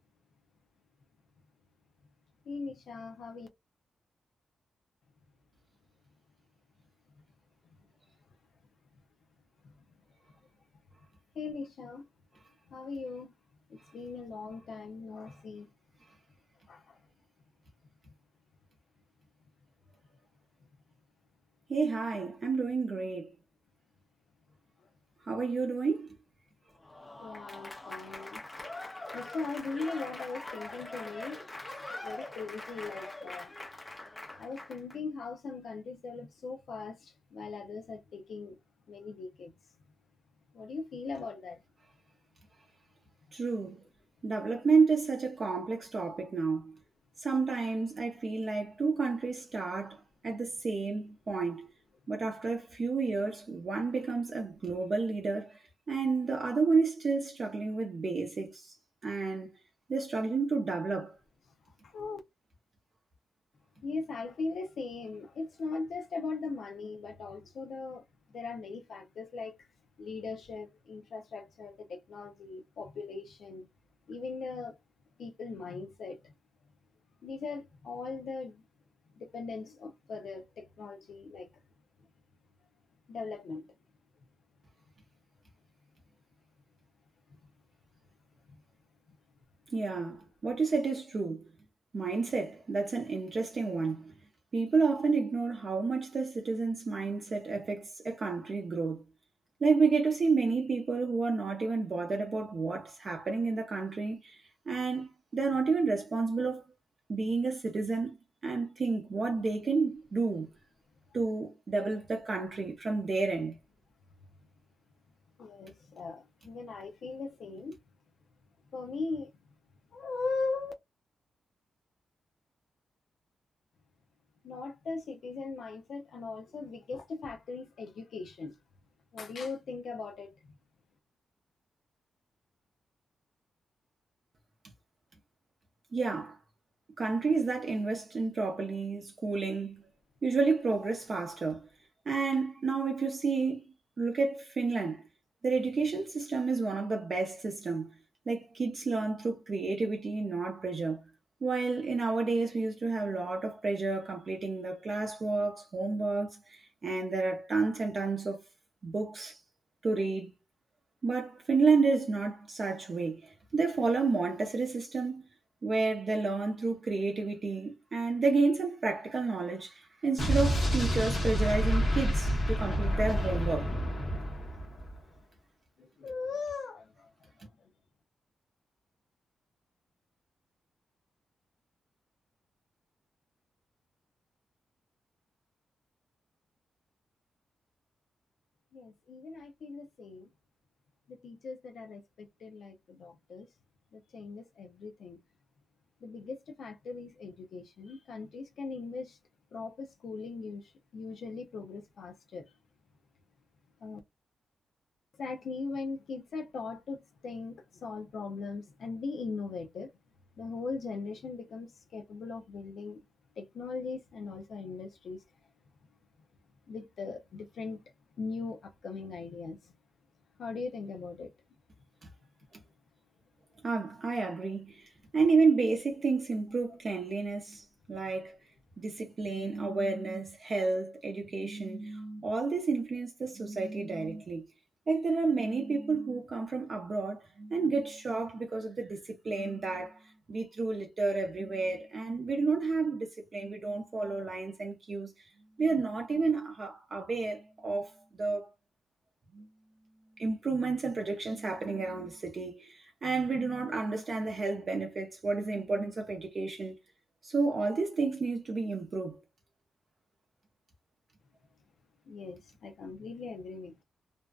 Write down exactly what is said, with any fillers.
Hey Nisha, how are you? Hey Nisha, how are you? It's been a long time no see. Hey, hi, I'm doing great. How are you doing? Yeah, I'm fine. Also, I don't know what I was thinking today. It's very crazy. Like, uh, I was thinking how some countries develop so fast while others are taking many decades. What do you feel about that? True. Development is such a complex topic now. Sometimes I feel like two countries start at the same point, but after a few years, one becomes a global leader and the other one is still struggling with basics and they're struggling to develop. Yes, I feel the same. It's not just about the money, but also the there are many factors like leadership, infrastructure, the technology, population, even the people mindset. These are all the dependence of for the technology like development. Yeah, what you said is true. Mindset, that's an interesting one. People often ignore how much the citizens' mindset affects a country growth. Like, we get to see many people who are not even bothered about what's happening in the country and they're not even responsible of being a citizen and think what they can do to develop the country from their end. Yes, uh, even I feel the same. For me, not the citizen mindset, and also biggest factor is education. What do you think about it? Yeah, countries that invest in properly schooling usually progress faster. And now, if you see, look at Finland, their education system is one of the best system. Like kids learn through creativity, not pressure. While in our days we used to have a lot of pressure completing the classworks, homeworks, and there are tons and tons of books to read, but Finland is not such way. They follow Montessori system where they learn through creativity and they gain some practical knowledge instead of teachers pressurizing kids to complete their homework. Yes, even I feel the same. The teachers that are respected like the doctors, that changes everything. The biggest factor is education. Countries can invest proper schooling us- usually progress faster. Uh, exactly when kids are taught to think, solve problems, and be innovative, the whole generation becomes capable of building technologies and also industries with the different new upcoming ideas. How do you think about it? Ag- I agree. And even basic things improve cleanliness like discipline, awareness, health, education. All this influence the society directly. Like there are many people who come from abroad and get shocked because of the discipline that we throw litter everywhere and we do not have discipline. We don't follow lines and cues. We are not even a- aware of the improvements and projections happening around the city, and we do not understand the health benefits, what is the importance of education. So all these things need to be improved. Yes, I completely agree with you.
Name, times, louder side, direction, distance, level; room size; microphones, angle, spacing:
voice 1, 2.5-3.5 9.6-9.7 11.4-12.0 12.7-13.3 13.7-15.7 16.7-17.0 27.2-28.4 29.1-31.4 32.0-33.9 34.4-38.6 38.9-39.5 40.5-41.6 61.8-62.2 63.8-68.0 68.3-69.6 70.0-73.7 74.1-74.8 75.2-76.3 77.2-78.6 79.2-81.5 83.1-83.7 115.4-117.8 118.7-119.3 119.9-120.7 124.4-128.6 129.1-130.3 175.8-177.1 188.7-190.3 191.1-193.5 193.9-195.2 196.0-199.2 199.5-202.5 203.8-204.0 205.2-209.9 210.4-213.0 213.4-215.2 216.7-217.8 218.2-219.6 220.4-221.3 262.1-263.8, left 4 dB, 70° left, 0.5 m, -39 dB
voice 2, 21.7-23.3 25.3-26.1 43.3-43.8 44.2-46.7 47.2-50.0 50.2-51.7 52.1-55.5 55.9-58.7 59.0-59.5 59.9-61.1 89.7-91.5 91.9-94.1 94.5-99.0 99.6-104.4 104.7-106.6 107.1-108.2 108.4-110.5 111.1-113.5 135.9-136.4 137.0-139.8 140.2-141.6 142.1-143.6 144.0-145.1 145.4-147.9 148.3-151.0 151.4-158.4 158.8-159.4 159.8-160.3 161.0-165.2 165.6-173.8 223.6-224.9 225.1-228.3 228.8-234.4 234.9-240.0 240.3-245.1 245.6-248.5 249.3-249.5 250.2-256.7 257.2-259.2, right 4 dB, 40° right, 0.6 m, -30 dB
Applause / Crowd, 26.8-35.0, left 2 dB, 15° left, 0.5 m, -43 dB
Explosion, 170.2-175.0, equal, 40° left, 0.9 m, -29 dB
2.5 x 2.2 x 2.3 m
cardioid pair, 120°, 0 cm